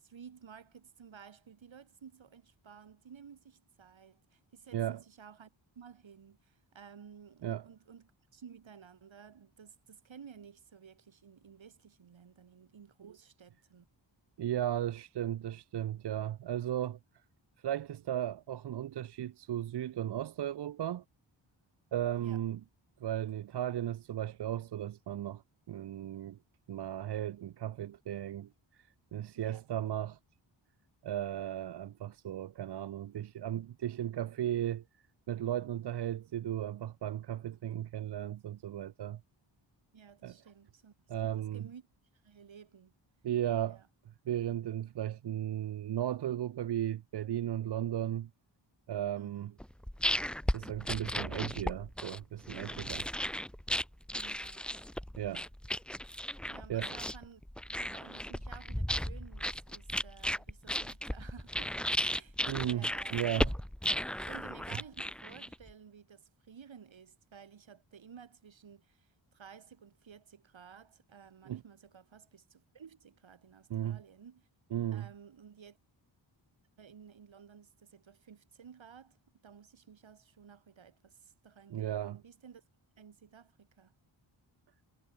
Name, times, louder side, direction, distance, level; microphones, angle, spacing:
voice 1, 0.0-5.5 5.8-13.9 22.1-22.4 29.3-29.7 39.9-41.0 41.2-41.9 42.2-42.9 43.7-43.9 49.2-49.6 54.1-54.7 56.5-57.4 57.7-63.2 64.3-74.5 74.9-75.8 76.8-79.2 79.4-82.6 83.0-83.9, right 7 dB, 75° right, 3.3 m, -54 dB
voice 2, 14.4-17.0 17.6-21.0 21.9-22.6 23.0-25.4 25.7-26.4 26.7-30.2 31.0-34.8 35.3-39.2 40.2-40.3 41.1-41.7 43.2-43.8 44.3-48.3 48.9-49.5 50.5-53.1 55.2-55.5 56.7-56.9 62.5-63.5 71.5-71.6 73.7-74.0 74.7-75.1 81.7-82.2, right 11 dB, 60° right, 0.5 m, -35 dB
sound 1, 49.6-65.7, equal, ahead, 0.8 m, -35 dB
wide cardioid pair, 160°, 47 cm